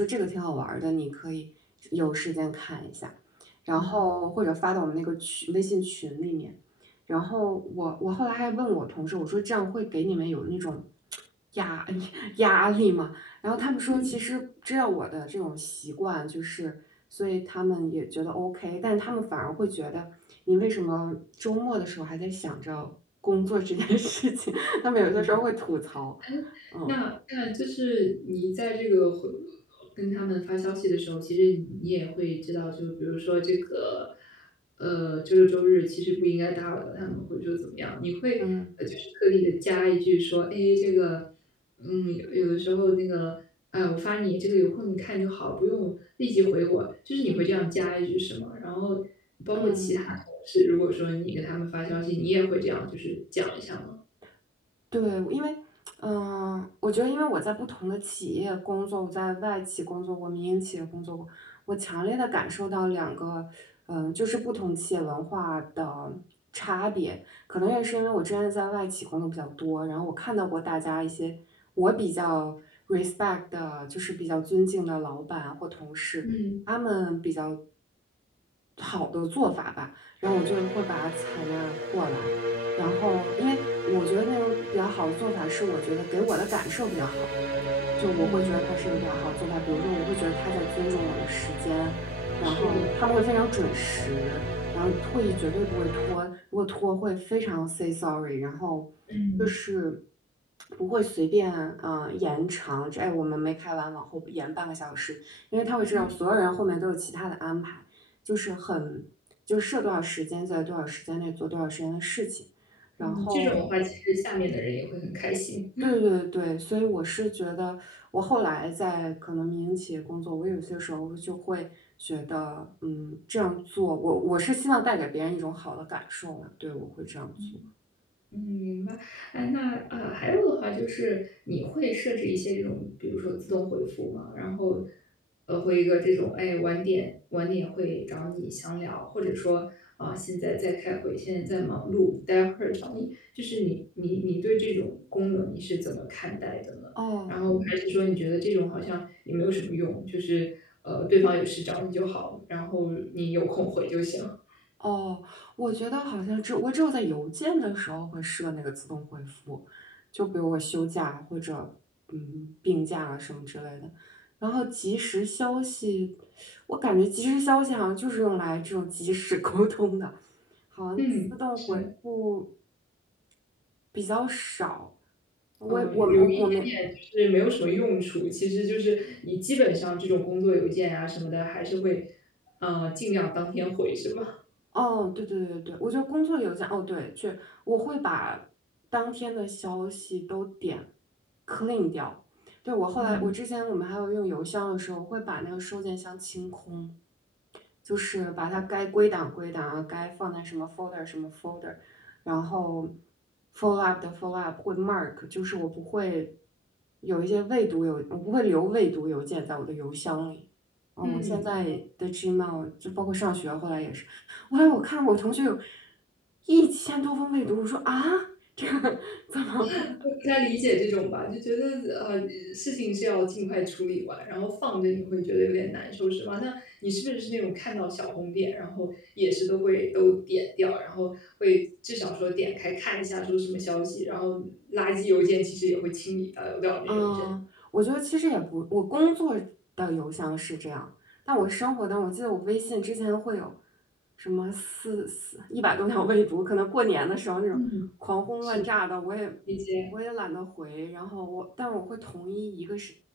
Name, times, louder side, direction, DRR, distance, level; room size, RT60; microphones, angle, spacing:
voice 1, 0.0-1.4 1.9-3.1 3.4-6.5 7.1-10.8 11.5-16.7 17.1-20.1 20.5-22.9 23.2-26.3 26.7-26.9 38.4-38.7 47.3-47.4 49.5-50.0 54.9-55.5 56.0-66.2 66.5-71.3 71.8-72.5 72.9-76.2 76.7-77.6 78.8-82.3 82.7-87.3 88.0-98.9 99.4-100.0 100.8-107.8 108.3-109.0 109.5-112.4 113.0-113.7 115.8-121.6 122.0-127.3 147.0-147.4 154.8-161.7 162.1-166.1 166.4-170.1 170.7-171.0 171.4-172.4 173.9-174.7 175.6-176.6 184.7-188.4 188.9-190.8 191.5-192.1 192.6-196.9 197.9-202.9 203.6-206.3 207.0-210.4 211.0-215.9 216.5-218.3 218.6-220.0 236.9-237.4 237.7-239.4 239.8-240.9 241.3-243.5 244.2-245.1 245.4-247.6 248.0-249.3 249.9-252.9, right 1 dB, 20° right, -2 dB, 3.8 m, -29 dB
voice 2, 3.7-4.1 13.9-14.1 25.1-25.3 26.2-34.5 34.8-38.4 38.8-41.2 41.8-43.3 43.7-49.0 49.4-54.0 76.2-76.6 88.1-88.6 92.4-92.9 99.1-99.5 105.9-106.1 113.0-115.9 127.4-127.6 128.3-134.8 135.5-146.9 147.3-154.3 171.0-171.3 171.6-171.8 175.7-182.1 182.6-184.3 193.0-193.3 198.5-198.6 211.0-211.8 219.6-237.3 247.5-247.8 248.4-248.6 249.5-249.9, left 1 dB, 45° left, -2 dB, 3.8 m, -27 dB
sound 1, 80.2-96.2, right 1 dB, 50° right, 2.6 m, -31 dB
23.0 x 9.3 x 2.7 m, 0.31 s
head